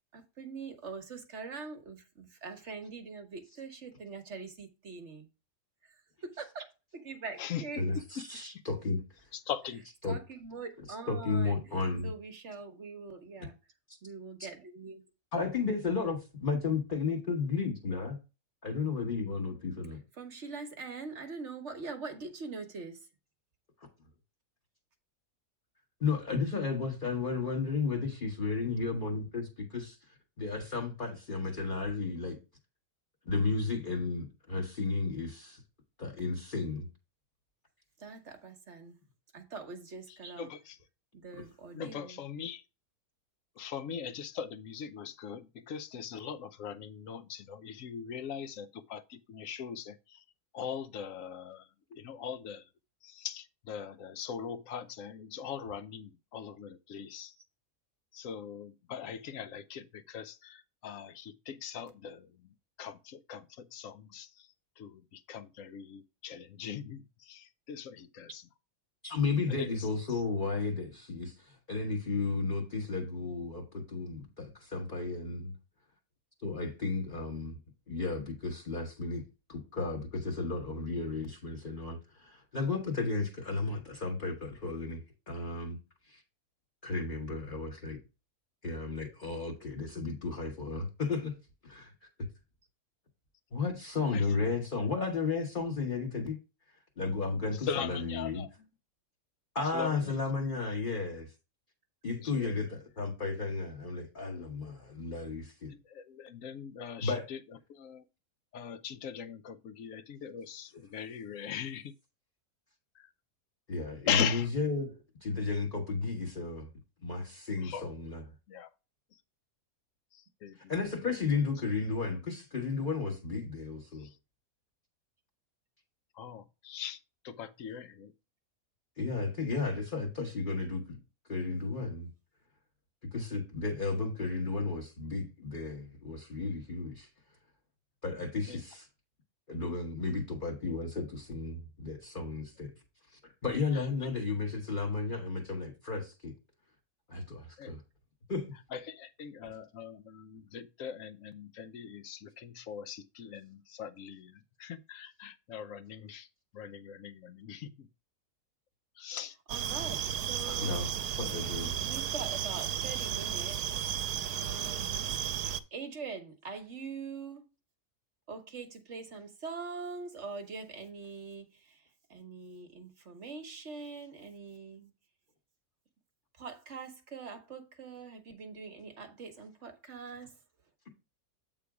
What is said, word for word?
Apa ni? Oh, so sekarang uh, Fendi dengan Victor Syah tengah cari Siti ni. Okay, back. Stalking. Stalking. Stalking mode on. Stalking mode on. So we shall, we will, yeah, we will get the new. I think there's a lot of macam technical glitch lah. I don't know whether you all notice or not. From Sheila's end, I don't know what. Yeah, what did you notice? No, that's why I was I was wondering whether she's wearing ear monitors because there are some parts yang macam lari, like the music and her singing is tak in sync. Dah tak perasan. I thought it was just kalau no, but, the audio. No, but for me, for me, I just thought the music was good because there's a lot of running notes. You know, if you realize that uh, Tupati punya shows, eh, all the you know all the the the solo parts, eh, it's all running all over the place. So, but I think I like it because uh, he takes out the comfort comfort songs to become very challenging. That's what he does. So maybe that is also why that she is. And then if you notice lagu apa tu tak kesampaian, so I think um yeah, because last minute tukar because there's a lot of rearrangements and all. Lagu apa tadi yang cakap alamak tak sampai pula suara ni. Um, can't remember. I was like, yeah, I'm like, oh okay, that's a bit too high for her. What song? The rare song. What are the rare songs yang jadi tadi? Lagu Afghan tu Selamanya. Ah, Selamanya. Yes. Itu yang dia tak sampai sangat. I'm like, alamak, lari sikit. And then uh, she But, did apa, uh, Cinta Jangan Kau Pergi. I think that was very rare. Yeah, Indonesia, Cinta Jangan Kau Pergi is a must-sing song lah. Yeah. And I'm surprised she didn't do Kerinduan because Kerinduan was big there also. Oh, Tupati, right? Yeah, I think, yeah, that's why I thought she gonna do Kerinduan. Because that album Kerinduan was big there. It was really huge. But I think she's, maybe Tupati wants her to sing that song instead. But yeah, now, now that you mentioned Selamanya, I'm macam like frustrated. I have to ask her. I think I think uh, uh, Victor and, and Fendi is looking for Siti and Fadli now running, running, running, running. Alright, so we've got about thirty minutes. Adrian, are you okay to play some songs, or do you have any any information, any podcast ke apa ke? Have you been doing any updates on podcasts?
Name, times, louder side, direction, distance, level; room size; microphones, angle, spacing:
voice 1, 0.1-5.3 6.2-6.7 6.9-7.8 10.0-13.6 14.0-15.0 20.2-23.0 38.0-39.0 39.3-40.5 41.1-42.2 159.5-160.8 161.8-163.6 164.3-165.2 165.7-167.4 168.3-171.8 172.1-174.9 176.4-180.3, right 4 dB, 55° right, 1.2 m, -43 dB
voice 2, 7.8-9.0 10.0-10.2 11.1-12.1 15.3-18.2 18.6-20.0 26.0-30.0 30.4-32.4 33.2-35.6 36.0-36.9 69.0-75.5 76.4-77.6 77.9-79.2 79.5-85.0 85.3-85.8 86.1-86.2 86.8-88.0 88.6-91.3 91.6-91.9 92.2-92.3 93.5-96.4 97.0-98.4 99.5-101.3 102.0-105.7 107.0-107.2 113.7-116.7 117.0-118.2 120.7-124.1 129.0-131.0 131.3-132.1 133.1-137.1 138.0-138.9 139.5-142.7 143.2-146.3 147.1-147.8 148.3-148.4 160.6-160.9 161.2-161.8, left 4 dB, 35° left, 1.2 m, -33 dB
voice 3, 9.3-9.8 40.1-40.8 41.7-42.6 43.6-50.2 50.5-52.7 53.0-57.4 58.1-68.4 69.6-70.2 94.1-94.2 97.5-98.7 99.7-100.2 100.7-100.9 102.2-102.6 105.7-108.0 108.5-111.9 112.9-113.1 114.1-114.5 117.6-117.9 118.5-118.7 119.1-119.2 120.1-120.7 121.0-121.1 123.9-124.2 126.1-127.0 127.2-128.1 138.5-138.6 143.7-143.9 147.6-147.7 148.7-156.3 156.5-157.9 159.0-159.4 160.5-160.7, left 8 dB, 65° left, 1.0 m, -41 dB
sound 1, 159.5-165.6, right 9 dB, 85° right, 1.1 m, -34 dB
8.2 x 3.8 x 4.7 m
omnidirectional pair, 1.6 m